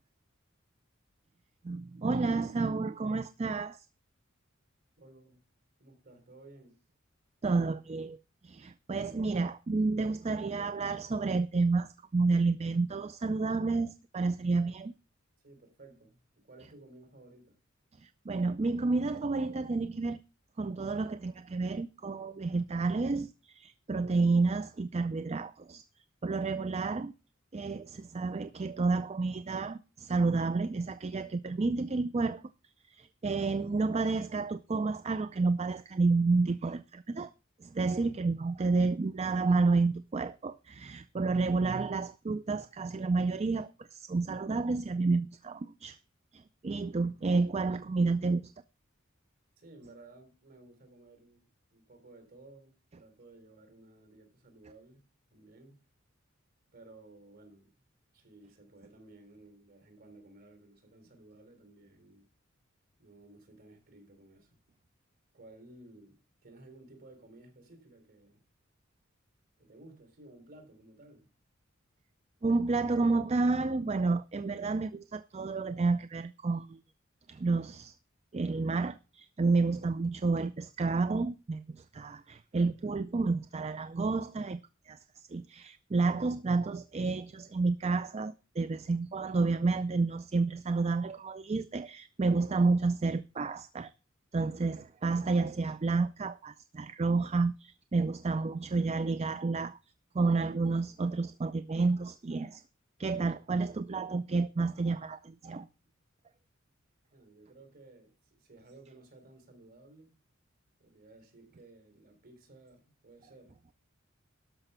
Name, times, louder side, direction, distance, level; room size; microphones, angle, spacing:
voice 1, 1.6-3.9 7.4-8.2 8.4-14.9 18.0-20.2 20.6-25.8 26.2-27.1 27.5-32.4 32.8-37.3 37.6-46.0 46.3-48.5 72.4-76.8 77.3-77.9 78.3-84.6 84.9-93.9 94.3-99.8 100.1-102.6 103.0-105.7, right 3 dB, 30° right, 0.4 m, -30 dB
voice 2, 5.0-5.4 5.8-6.8 14.6-14.7 15.4-17.6 49.6-55.0 55.3-55.8 56.7-57.7 58.1-62.3 63.0-64.6 65.3-68.4 69.6-71.3 107.1-110.2 110.8-113.7, right 2 dB, 50° right, 3.9 m, -56 dB
12.5 x 5.9 x 5.6 m
head